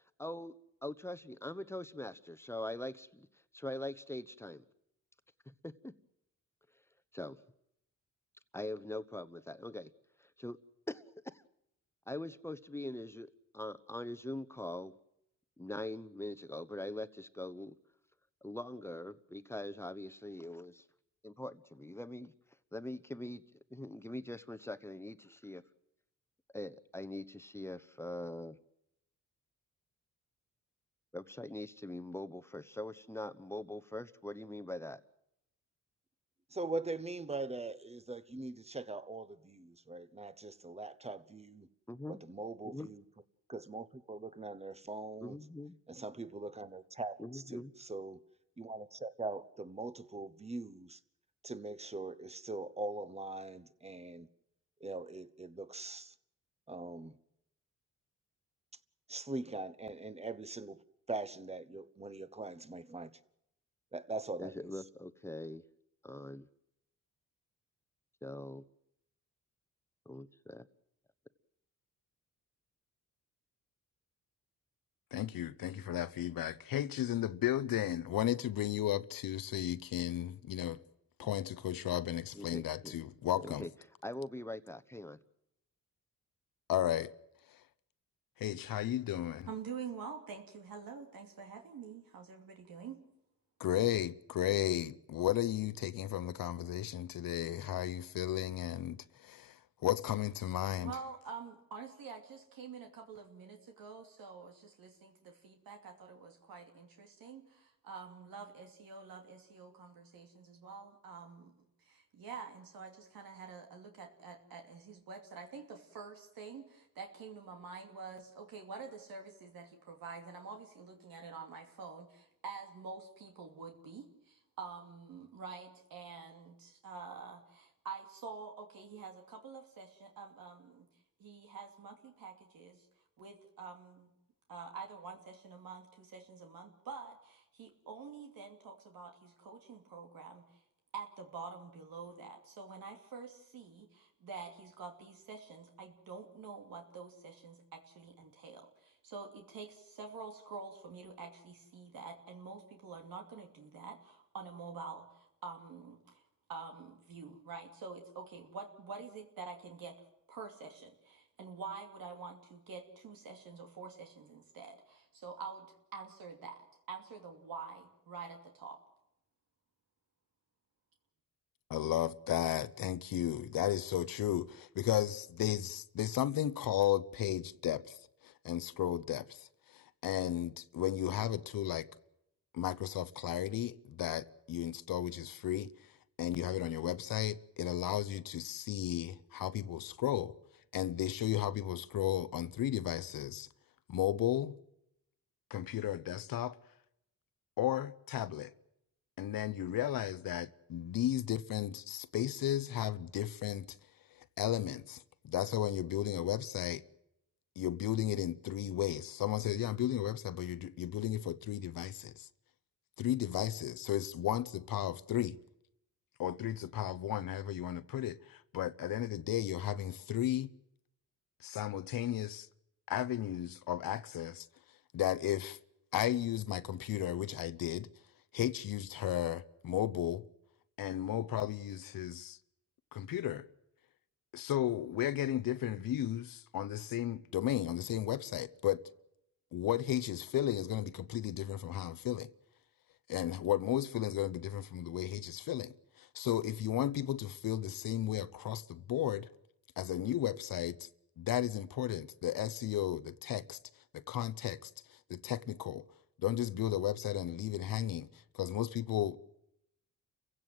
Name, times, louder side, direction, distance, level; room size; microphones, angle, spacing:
voice 1, 0.2-0.5 0.8-3.3 3.5-4.6 5.6-5.9 7.1-7.4 8.5-9.9 10.2-10.6 10.9-11.4 12.1-14.9 15.6-17.8 18.4-20.8 21.2-22.3 22.7-23.4 23.7-25.6 26.5-28.6 31.1-35.0 41.9-42.2 42.6-42.9 45.2-45.8 47.2-47.7 64.4-65.6 66.0-66.5 68.2-68.6 70.1-70.7 82.3-82.9 83.4-83.7 84.0-85.2, left 1 dB, 5° left, 1.0 m, -43 dB
voice 2, 36.5-41.7 42.1-43.0 43.5-45.4 45.9-48.2 48.6-51.0 51.4-54.3 54.8-56.1 56.7-57.1 59.1-60.8 61.1-63.1 63.9-64.6, right 2 dB, 20° right, 1.1 m, -42 dB
voice 3, 75.1-80.8 81.2-83.7 86.7-87.1 88.4-89.5 93.6-100.9 171.7-179.5 179.7-181.9 182.5-185.7 186.2-190.3 190.7-193.5 193.9-194.5 195.5-196.6 197.6-198.5 199.2-203.7 204.2-206.8 207.6-212.3 213.0-215.4 216.2-220.5 221.4-222.5 222.9-224.5 224.9-225.6 225.9-227.9 228.3-230.2 230.8-232.4 232.9-233.4 234.3-238.8 239.5-242.3 243.1-249.3 249.8-250.9 251.2-253.6 253.9-255.8 256.2-258.1 258.3-259.2, left 12 dB, 80° left, 0.9 m, -34 dB
voice 4, 89.5-93.0 100.8-111.5 111.8-130.9 131.2-132.9 133.2-134.1 134.5-140.6 140.9-156.2 156.5-159.9 160.3-168.8, right 5 dB, 90° right, 2.8 m, -47 dB
29.5 x 16.0 x 7.9 m
cardioid pair, 100°, 34 cm